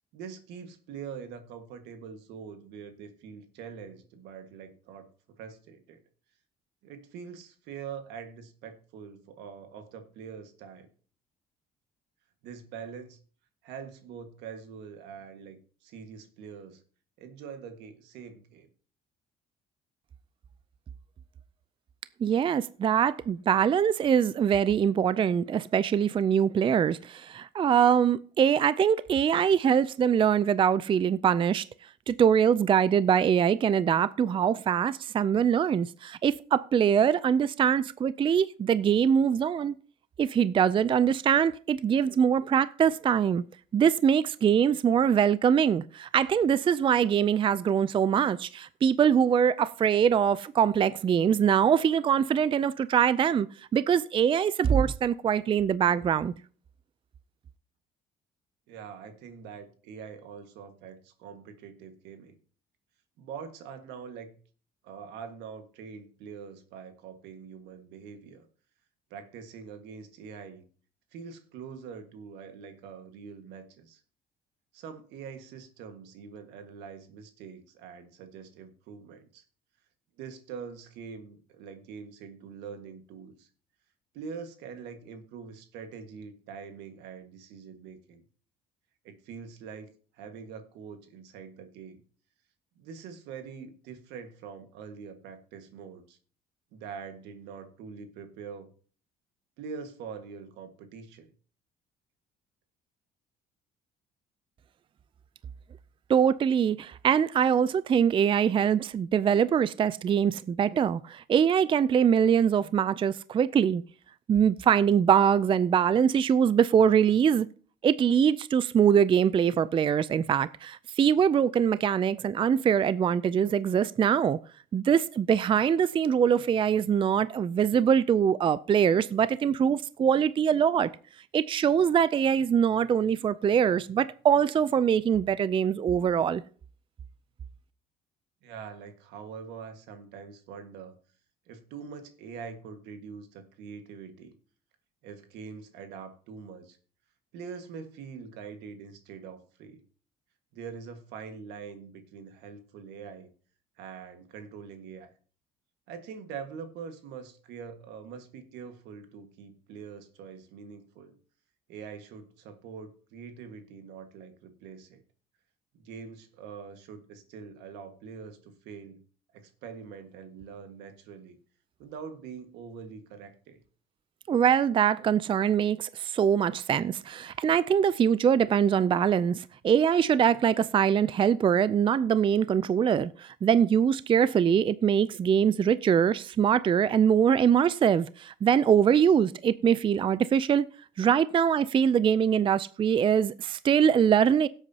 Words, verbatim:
This keeps player in a comfortable zone where they feel challenged but like not frustrated. It feels fair and respectful for, uh, of the player's time. This balance helps both casual and like serious players enjoy the game, same game. Yes, that balance is very important, especially for new players. Um, A, I think A I helps them learn without feeling punished. Tutorials guided by A I can adapt to how fast someone learns. If a player understands quickly, the game moves on. If he doesn't understand, it gives more practice time. This makes games more welcoming. I think this is why gaming has grown so much. People who were afraid of complex games now feel confident enough to try them because A I supports them quietly in the background. Yeah, I think that A I also affects competitive gaming. Bots are now like uh, are now trained players by copying human behavior. Practicing against A I feels closer to uh, like a real matches. Some A I systems even analyze mistakes and suggest improvements. This turns game like games into learning tools. Players can like improve strategy, timing, and decision making. It feels like having a coach inside the game. This is very different from earlier practice modes that did not truly prepare players for real competition. Totally. And I also think A I helps developers test games better. A I can play millions of matches quickly, m- finding bugs and balance issues before release. It leads to smoother gameplay for players, in fact. Fewer broken mechanics and unfair advantages exist now. This behind the scene role of A I is not visible to uh, players, but it improves quality a lot. It shows that A I is not only for players, but also for making better games overall. Yeah, like however, I sometimes wonder if too much A I could reduce the creativity. If games adapt too much, players may feel guided instead of free. There is a fine line between helpful A I and controlling A I. I I think developers must care, uh, must be careful to keep players' choice meaningful. A I should support creativity, not like replace it. Games uh, should still allow players to fail, experiment, and learn naturally without being overly corrected. Well, that concern makes so much sense. And I think the future depends on balance. A I should act like a silent helper, not the main controller. When used carefully, it makes games richer, smarter, and more immersive. When overused, it may feel artificial. Right now, I feel the gaming industry is still learning.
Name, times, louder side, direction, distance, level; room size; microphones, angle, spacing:
voice 1, 0.1-5.1 5.4-6.0 6.8-10.9 12.4-13.2 13.6-16.8 17.2-18.7 58.7-62.3 63.2-64.3 64.8-68.4 69.1-70.6 71.1-74.0 74.7-79.4 80.2-83.5 84.1-88.2 89.0-89.9 90.1-92.0 92.8-96.2 96.7-98.7 99.6-101.3 138.4-140.9 141.5-144.3 145.0-146.8 147.3-149.8 150.5-153.3 153.8-155.1 155.9-161.1 161.7-165.0 165.7-169.0 169.3-171.4 171.8-173.6, right 6 dB, 90° right, 1.7 m, -44 dB
voice 2, 22.2-31.6 32.1-39.7 40.2-43.4 43.7-56.3 106.1-113.8 114.3-117.5 117.8-124.4 124.7-130.9 131.3-136.4 174.3-190.6 191.0-194.5, right 8 dB, 30° right, 0.4 m, -23 dB
16.5 x 8.1 x 2.8 m
cardioid pair, 110°, 17 cm